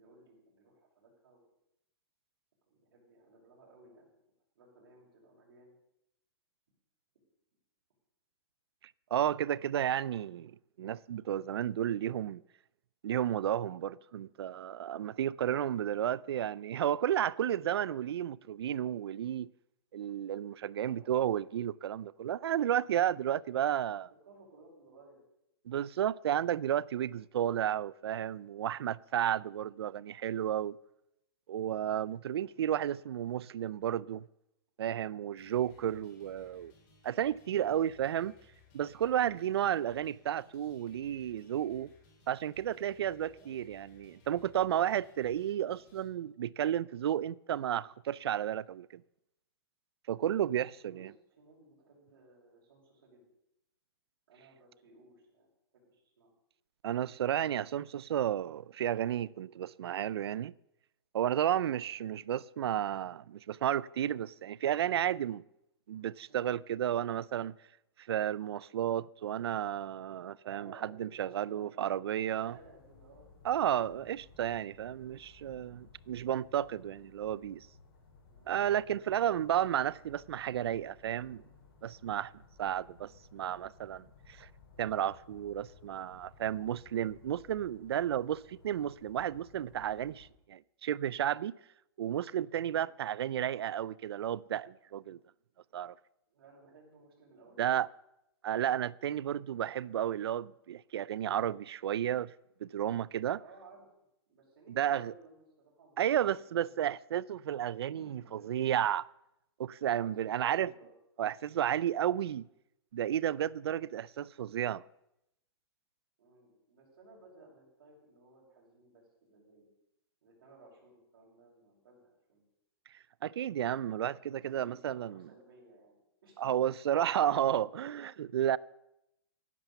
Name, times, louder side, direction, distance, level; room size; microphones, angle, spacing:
voice 1, 0.0-1.5 2.7-4.1 4.5-5.8 15.4-16.3 20.7-21.6 24.1-25.2 32.5-32.8 35.6-35.9 43.1-43.5 50.3-51.1 51.4-53.3 54.3-56.3 61.9-62.1 66.3-66.5 70.4-72.0 72.3-73.3 78.3-78.5 92.7-92.9 96.3-97.7 103.4-103.9 104.3-106.8 107.9-108.5 109.9-110.9 116.2-119.7 120.2-122.4 124.2-126.7, right 3 dB, 70° right, 6.3 m, -58 dB
voice 2, 9.1-12.4 13.0-19.5 19.9-24.1 25.7-30.8 31.5-34.2 34.8-36.7 37.0-38.3 38.7-41.9 42.3-49.0 50.1-51.1 56.8-60.5 61.1-65.4 65.9-67.5 68.1-72.6 73.4-77.7 78.5-81.4 81.8-82.3 82.6-84.5 84.8-91.5 92.0-95.2 95.7-95.9 97.6-97.9 98.4-102.3 102.6-103.4 104.8-105.1 106.0-109.1 109.6-110.7 111.2-112.5 112.9-114.8 123.2-125.2 126.4-128.6, right 10 dB, 90° right, 0.5 m, -32 dB
sound 1, 35.4-46.0, left 4 dB, 30° left, 3.5 m, -63 dB
sound 2, 72.5-90.3, left 5 dB, 70° left, 4.7 m, -59 dB
14.5 x 11.0 x 7.1 m
supercardioid pair, 175°, 13 cm